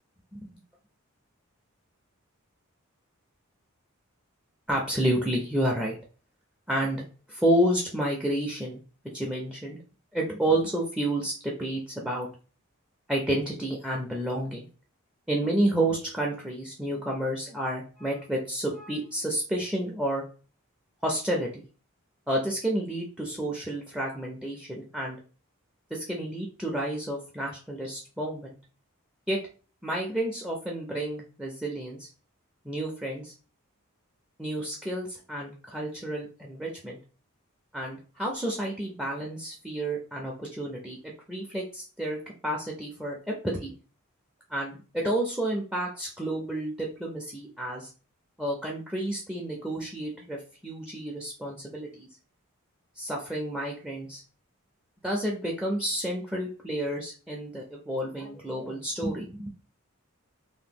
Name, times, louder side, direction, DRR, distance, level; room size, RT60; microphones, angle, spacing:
voice 1, 4.7-6.0 6.7-8.8 9.1-9.8 10.1-12.3 13.1-14.7 15.3-20.2 21.0-21.6 22.3-25.2 25.9-28.6 29.3-29.4 29.8-32.1 32.6-33.3 34.4-37.0 37.7-42.2 42.4-43.7 44.5-47.9 48.4-52.1 53.0-54.2 55.0-59.5, right 1 dB, 5° right, -2 dB, 0.4 m, -30 dB
2.9 x 2.1 x 3.4 m, 0.38 s
head